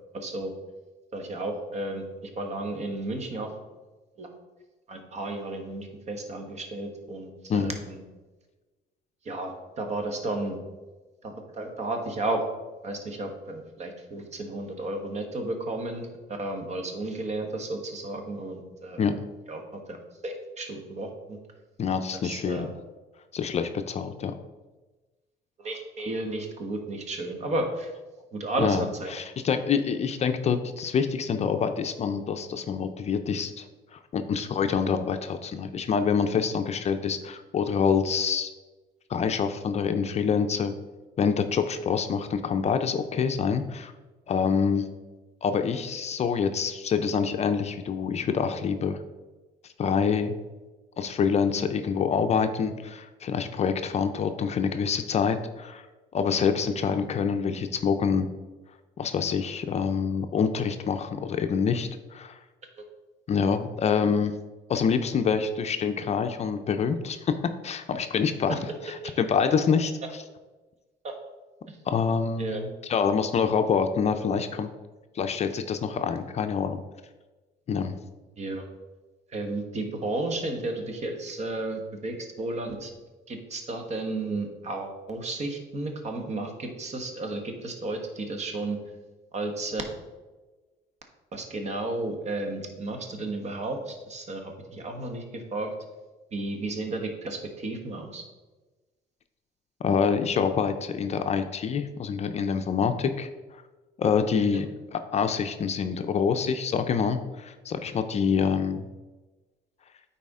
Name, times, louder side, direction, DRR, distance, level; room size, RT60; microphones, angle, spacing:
voice 1, 0.1-0.5 1.1-3.5 4.2-4.3 4.9-8.0 9.2-10.6 11.2-12.4 12.8-16.1 16.4-19.0 19.5-19.8 20.2-21.4 22.2-22.7 25.6-27.9 28.3-29.1 51.6-51.7 68.5-68.6 71.0-71.1 72.4-72.6 78.4-78.6 79.3-82.9 83.3-88.8 89.3-89.8 91.3-95.7 96.3-98.2, right 2 dB, 40° right, 4 dB, 1.3 m, -33 dB
voice 2, 21.8-22.7 23.3-24.3 28.6-38.5 39.1-40.7 41.2-43.9 44.3-44.9 45.4-49.0 49.8-50.4 51.0-55.8 56.1-58.3 59.0-62.4 63.3-64.4 64.7-67.3 67.6-68.6 68.8-70.2 71.9-74.7 75.1-76.8 77.7-78.0 99.8-103.6 104.0-108.9, left 6 dB, 40° left, 8 dB, 0.5 m, -26 dB
9.5 x 4.2 x 3.7 m, 1.2 s
cardioid pair, 110°, 17 cm